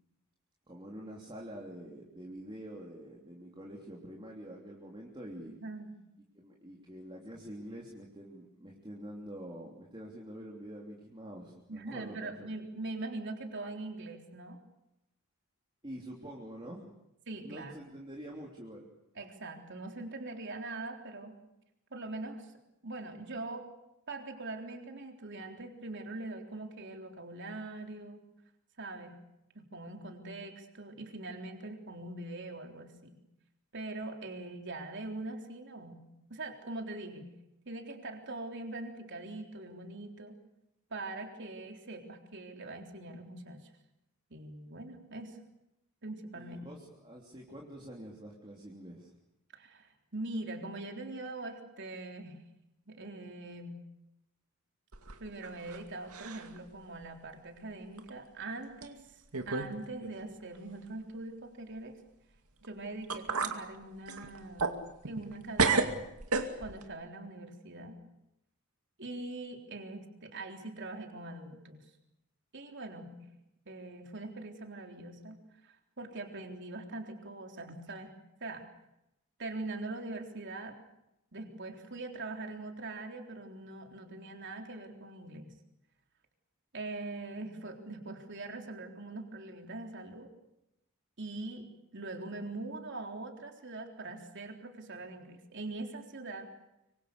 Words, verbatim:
como en una sala de, de video de, de mi colegio primario de aquel momento y, y, que, y que en la clase de inglés me estén, me estén dando, me estén haciendo ver un video de Mickey Mouse. Me Pero me, me imagino que todo en inglés, ¿no? Y supongo, ¿no? Sí, claro. No se entendería mucho igual. Exacto, no se entendería nada, pero por lo menos, bueno, yo particularmente a mis estudiantes primero les doy como que el vocabulario, ¿saben? Los pongo en contexto y finalmente les pongo un video o algo así. Pero eh, ya de una así no. O sea, como te dije, tiene que estar todo bien planificadito, bien bonito, para que sepas que le va a enseñar a los muchachos. Y bueno, eso, principalmente. ¿Vos hace cuántos años das clase de inglés? Mira, como ya te digo, este, eh, primero me he dedicado, por ejemplo, como a la parte académica. Antes, antes de hacer mis otros estudios posteriores, yo me dediqué a trabajar en una, en una academia cuando estaba en la universidad. Y este, ahí sí trabajé con adultos. Y bueno, eh, fue una experiencia maravillosa porque aprendí bastantes cosas, ¿sabes? O sea, terminando la universidad, después fui a trabajar en otra área, pero no, no tenía nada que ver con inglés. Eh, fue, después fui a resolver como unos problemitas de salud y luego me mudo a otra ciudad para ser profesora de inglés. En esa ciudad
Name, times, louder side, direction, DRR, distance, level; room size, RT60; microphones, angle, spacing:
voice 1, 0.7-5.6 6.3-12.5 15.8-16.8 17.4-18.9 46.3-49.1, right 1 dB, 20° right, -2 dB, 3.2 m, -46 dB
voice 2, 5.5-5.9 11.7-14.6 17.3-17.7 19.2-21.4 21.9-22.5 22.8-23.7 24.1-28.2 28.8-29.2 29.5-33.2 33.7-36.0 36.3-37.3 37.7-40.4 40.9-43.7 44.3-45.4 46.0-46.6 49.5-52.4 52.9-53.7 55.2-62.0 62.6-64.8 65.1-66.0 66.6-68.0 69.0-71.9 72.5-73.3 73.7-78.1 78.4-78.7 79.4-80.8 81.3-85.5 86.7-90.3 91.2-91.7 91.9-96.5, right 2 dB, 55° right, 3 dB, 3.7 m, -42 dB
sound 1, 54.9-55.8 56.1-56.6 57.0-57.1 58.0-58.1 58.8-58.9 59.3-59.7 60.0-60.1 62.6-62.7 63.1-63.6 64.1-65.3 65.6-66.9, right 4 dB, 85° right, 2.3 m, -31 dB
25.0 x 25.0 x 6.7 m, 0.87 s
head